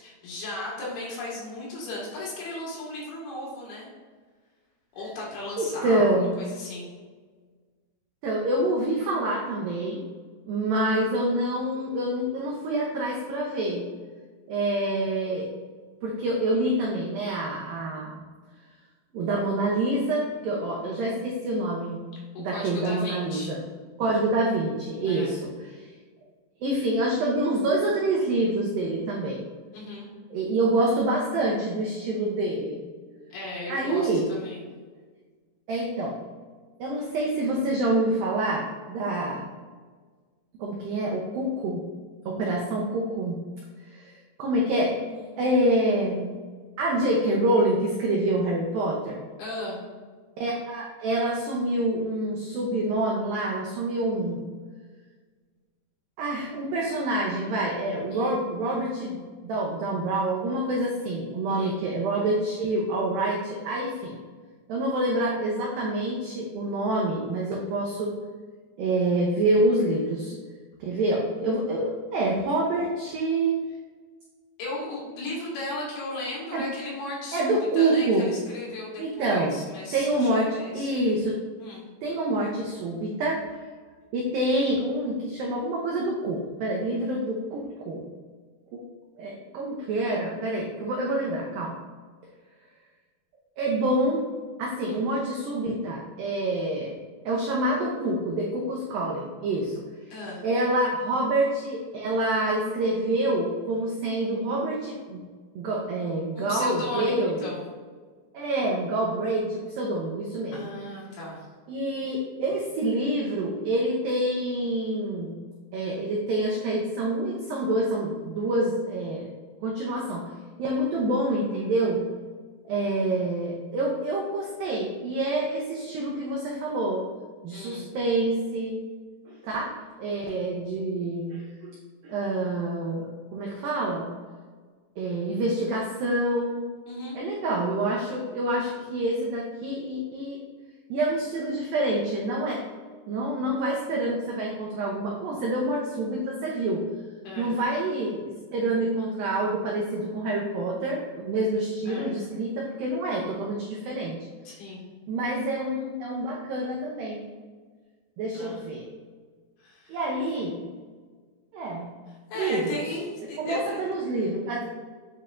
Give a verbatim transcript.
Já também faz muitos anos. Parece que ele lançou um livro novo, né? Ou tá pra lançar, alguma Então coisa assim. então, eu ouvi falar também, mas eu não eu não eu não fui atrás pra ver. Eh, porque eu eu li também, né, a a o da Mona Lisa, que eu ó, eu já esqueci o nome O daquele Código da da Mona Vinci. Lisa. Código da Vinci, É. isso. Enfim, eu acho que eu li uns dois ou três livros dele também. Uhum. E e eu gosto bastante do estilo dele. É, eu gosto Aí também. é, então, eu não sei se você já ouviu falar da como que é? O Cuco, Operação Cuco. Como é que é? Eh, a J.K. Rowling, que escreveu Harry Potter Hã. ela ela assumiu um subnome lá, ela assumiu um ah, um personagem, vai, é Hum. Ro Robert Dow Down Brown, alguma coisa assim, o nome Hum. que é Robert Allwright, ah, enfim. Eu não vou lembrar exatamente o nome, mas eu posso, eh, ver os livros. Quer ver, ó? Eu eu é Robert Eu o livro dela que eu lembro é aquele Morte É é do Súbita, né, que ela Cuco. escreveu Então, depois, mas tem o já Morte desse isso, hum. tem o Morte Súbita e tem um que chama alguma coisa do Cuco. Espera aí, livro do Cuco. Cu eh, como que era? Espera aí, eu vou eu vou lembrar, calma. É bom, assim, o Morte Súbita é é o chamado Cuco, The Cuckoo's Calling, isso. Hã. Ela Robert ela escreveu como sendo Robert Ga eh, Um pseudônimo, Galbraith então. é, Galbraith, um pseudônimo, isso mesmo. Ah, tá. E esse livro, ele tem, eh, ele tem acho que a edição um e edição dois, são duas, eh, continuação. E é muito bom, entendeu? Eh, eu eu gostei, e é esse estilo que você falou, de Hum. suspense, tá? Eh, de, hã, como é que fala? Eh, investigação. Uhum. É legal, eu acho eu acho que esse daqui e e e é um estilo diferente, não é não não vai esperando que você vai encontrar alguma bom, você leu Morte Súbita, você viu. Não É. vai esperando encontrar algo parecido com Harry Potter, o mesmo estilo de É. escrita, porque não é, é totalmente diferente. Sim. Mas é um é um bacana também. Deixa eu Hã. ver. E aí é, É, livros, tem você e começa eu pelos livros,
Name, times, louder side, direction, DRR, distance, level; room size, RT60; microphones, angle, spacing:
voice 1, 0.0-3.9 4.9-6.9 20.8-21.1 22.5-23.5 25.1-25.3 29.7-30.1 33.3-34.6 45.0-45.4 49.4-49.8 58.1-58.4 61.5-61.8 74.6-80.9 81.6-81.8 94.8-95.0 100.1-100.4 106.3-107.6 110.5-111.5 127.5-127.9 136.9-137.1 147.2-147.6 151.9-152.2 154.4-154.8 158.3-158.7 159.6-160.3 162.3-163.8, left 2 dB, 65° left, -5 dB, 3.3 m, -36 dB
voice 2, 5.6-6.3 8.2-10.0 10.5-13.8 14.5-15.5 16.0-18.2 19.1-22.0 22.4-23.7 24.0-25.9 26.6-29.4 30.3-32.8 33.7-34.3 35.7-36.2 36.8-39.5 40.6-41.8 42.3-43.4 43.9-45.0 45.4-46.3 46.8-49.2 50.4-54.5 56.2-64.2 64.7-68.1 68.8-70.3 70.9-73.6 76.5-76.6 77.3-78.3 79.0-79.6 79.9-81.4 82.0-83.4 84.1-88.0 88.7-88.8 89.2-91.8 93.6-94.2 94.6-97.0 97.3-99.8 100.4-105.2 105.6-107.5 108.3-110.6 111.7-115.4 115.7-119.3 119.6-120.2 120.6-122.0 122.7-127.0 127.4-128.8 129.3-131.7 132.0-134.1 135.0-136.6 137.1-140.4 140.9-142.6 143.1-146.8 147.4-154.2 155.1-157.2 158.2-158.9 159.9-160.7 161.5-161.9 162.4-162.8 163.4-164.7, right 1 dB, 90° right, -3 dB, 2.0 m, -27 dB
8.9 x 4.3 x 2.5 m, 1.5 s
omnidirectional pair, 5.1 m